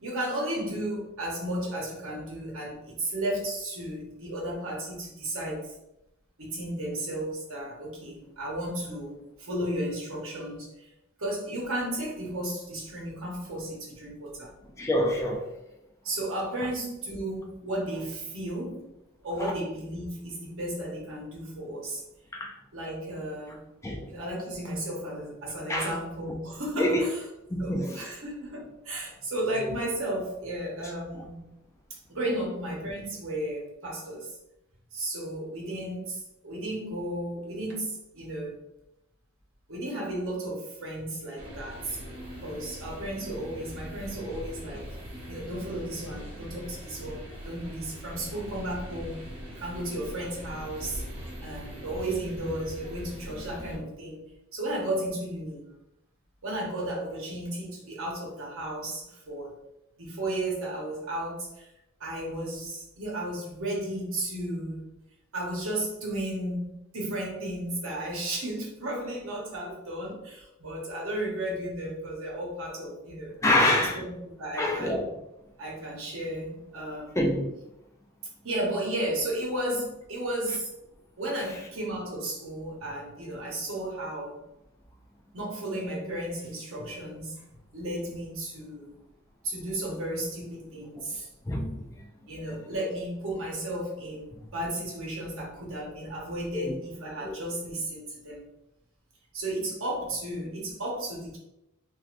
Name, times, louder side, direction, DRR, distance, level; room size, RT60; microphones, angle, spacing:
voice 1, 0.0-5.7 6.4-10.9 11.2-14.5 16.0-18.9 19.2-22.0 22.7-23.6 24.1-27.2 27.6-31.5 31.9-34.3 34.9-38.6 39.7-42.0 42.4-45.0 45.3-49.3 49.6-51.0 51.4-54.2 54.5-55.8 56.4-59.6 60.0-61.7 62.0-64.9 65.3-74.0 74.4-75.0 75.6-77.2 78.4-80.7 81.2-84.4 85.3-87.4 87.7-89.0 89.4-91.3 92.3-98.4 99.3-101.4, right 1 dB, 70° right, -2 dB, 0.9 m, -34 dB
voice 2, 14.8-15.5 19.4-19.5 22.3-22.5 23.8-24.2 25.7-25.9 26.8-27.1 27.5-28.1 29.7-29.8 31.1-31.2 73.4-74.0 74.6-75.0 77.2-77.5 90.9-91.1 91.5-92.1 96.0-96.1 96.5-96.7 97.2-97.4, left 1 dB, 15° left, 0 dB, 0.3 m, -27 dB
sound 1, 41.4-53.8, equal, 25° right, 0.8 m, -41 dB
3.1 x 2.6 x 2.5 m, 0.88 s
head